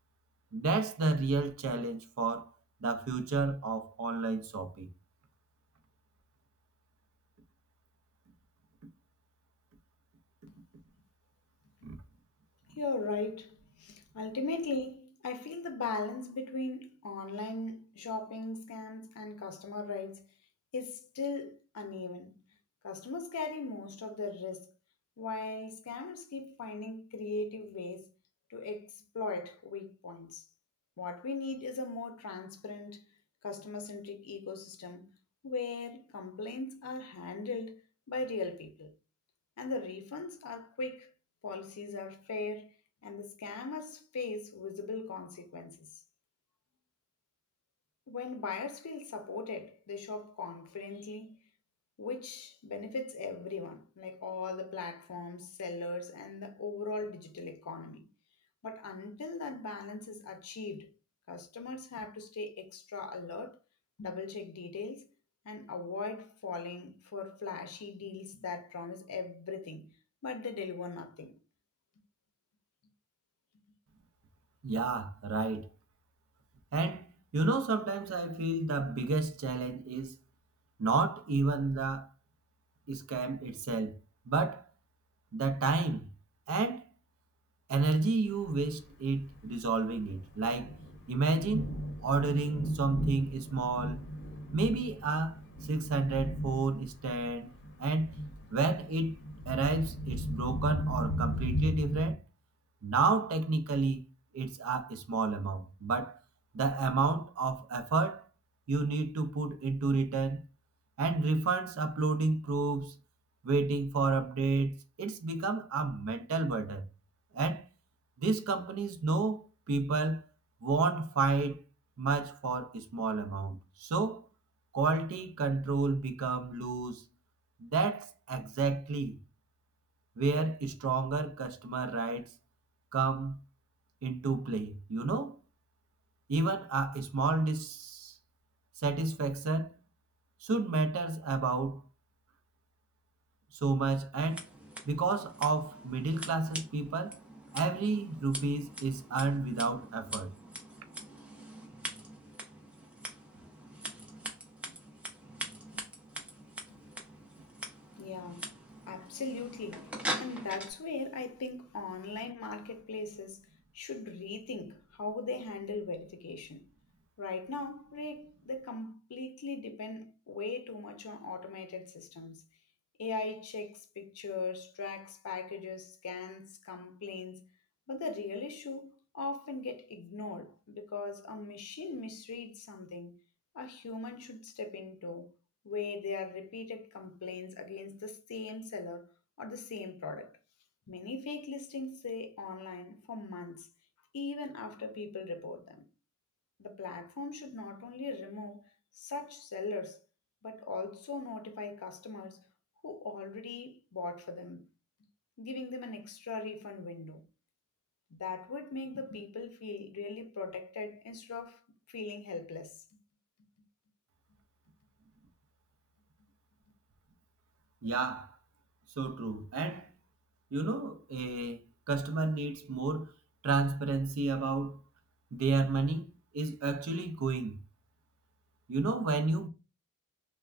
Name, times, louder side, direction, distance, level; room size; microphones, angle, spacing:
voice 1, 0.5-2.5 2.8-4.9 11.8-12.0 74.6-75.7 76.7-77.1 77.3-80.1 80.8-82.1 82.9-83.9 84.3-84.6 85.3-86.1 86.5-86.9 87.7-90.7 91.1-91.7 92.0-94.0 94.5-97.5 97.8-98.1 98.5-99.1 99.5-102.2 102.8-104.0 104.3-106.2 106.5-108.3 108.7-110.4 111.0-112.9 113.4-116.8 117.3-117.7 118.2-120.3 120.6-121.6 122.0-124.2 124.7-127.0 127.6-129.2 130.2-132.3 132.9-133.4 134.0-135.3 136.3-138.1 138.8-139.7 140.4-141.8 143.6-144.5 144.9-147.2 147.5-150.3 217.8-218.3 219.0-219.9 220.5-221.6 221.9-223.1 223.4-224.8 225.3-226.1 226.3-227.6 228.7-229.5, right 3 dB, 70° right, 0.4 m, -31 dB
voice 2, 12.7-20.3 20.7-22.4 22.8-24.7 25.2-28.1 28.5-30.4 31.0-33.0 33.4-35.1 35.4-37.7 38.1-38.9 39.6-41.1 41.4-42.7 43.0-45.8 48.1-51.4 52.0-58.1 58.6-60.9 61.3-63.6 64.0-65.1 65.4-69.9 70.2-71.4 155.7-155.9 156.7-156.8 158.0-158.5 158.9-159.9 160.2-163.4 163.7-166.6 167.2-172.4 173.0-177.4 177.9-183.1 183.5-185.3 185.6-189.1 189.4-190.3 190.9-193.7 194.1-195.9 196.6-198.7 199.0-200.0 200.4-202.4 202.8-204.6 205.4-207.2 208.1-211.6 211.9-212.7, left 3 dB, 90° left, 0.5 m, -39 dB
Thunder, 88.5-102.1, equal, 55° left, 0.6 m, -37 dB
Scissors, 144.2-160.7, right 1 dB, 5° right, 0.4 m, -43 dB
3.3 x 2.1 x 2.3 m
head